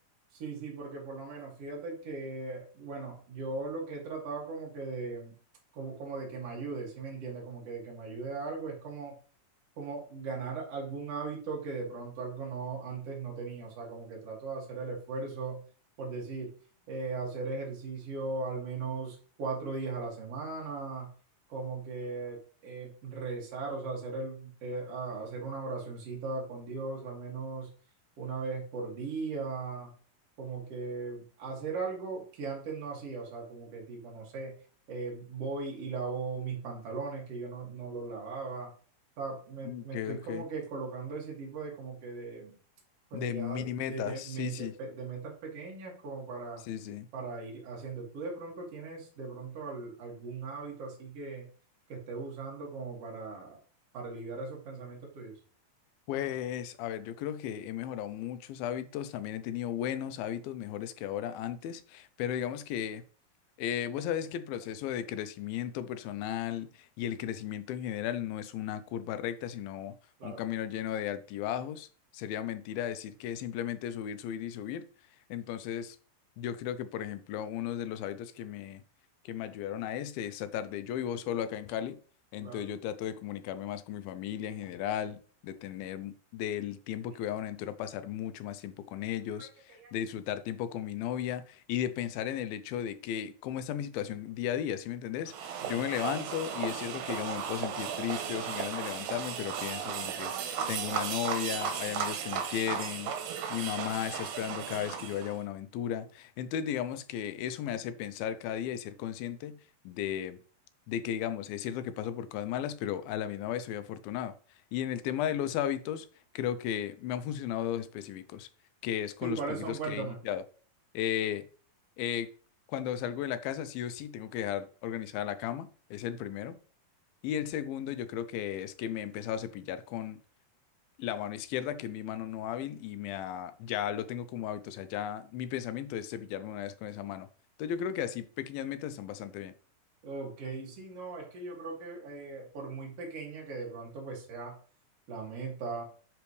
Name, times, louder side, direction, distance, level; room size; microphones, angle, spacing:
voice 1, 0.3-5.3 5.7-9.1 9.8-15.6 16.0-16.5 16.9-21.1 21.5-27.7 28.2-29.9 30.4-34.5 34.9-38.7 39.2-42.6 43.1-46.6 47.1-51.5 51.9-53.6 53.9-55.3 70.2-70.4 82.4-82.7 89.4-89.5 89.7-89.9 95.6-95.8 119.2-120.2 140.0-144.6 145.1-145.8, right 4 dB, 45° right, 2.9 m, -38 dB
voice 2, 39.7-40.4 43.1-44.7 46.7-47.1 56.1-63.0 63.6-70.0 70.2-71.9 72.1-74.9 75.3-76.0 76.4-78.8 79.3-82.0 82.3-103.1 103.5-110.4 110.9-114.3 114.7-116.1 116.4-118.5 118.8-119.4 119.7-120.4 120.9-121.5 122.0-122.3 122.7-126.6 127.2-130.2 131.0-137.3 137.6-139.5, left 10 dB, 90° left, 2.5 m, -35 dB
sound 1, 95.3-105.4, right 8 dB, 90° right, 2.7 m, -35 dB
10.0 x 4.2 x 3.2 m
omnidirectional pair, 4.1 m